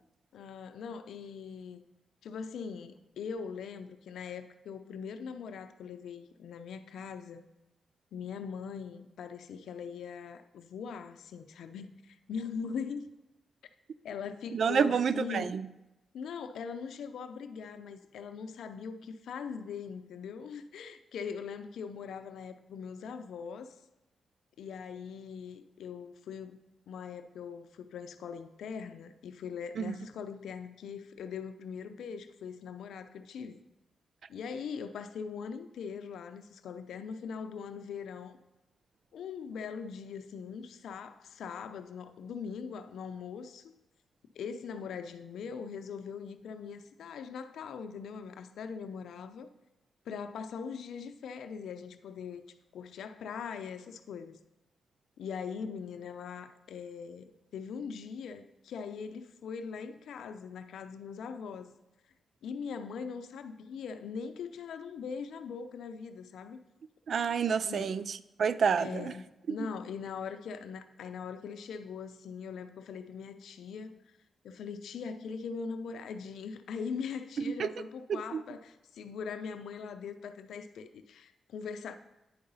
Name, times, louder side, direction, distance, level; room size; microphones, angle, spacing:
voice 1, 0.3-1.8 2.2-7.4 8.1-13.1 14.0-15.6 16.1-23.8 24.6-26.6 26.9-33.6 34.3-38.4 39.1-43.7 44.3-49.5 50.1-52.5 52.7-54.4 55.2-61.7 62.4-66.6 67.6-68.1 68.8-74.0 74.4-82.0, left 6 dB, 85° left, 0.5 m, -41 dB
voice 2, 14.5-15.6 29.8-29.9 67.1-69.1 77.5-77.7 78.1-78.4, right 6 dB, 65° right, 0.3 m, -29 dB
9.4 x 4.7 x 5.5 m
cardioid pair, 65°, 0 cm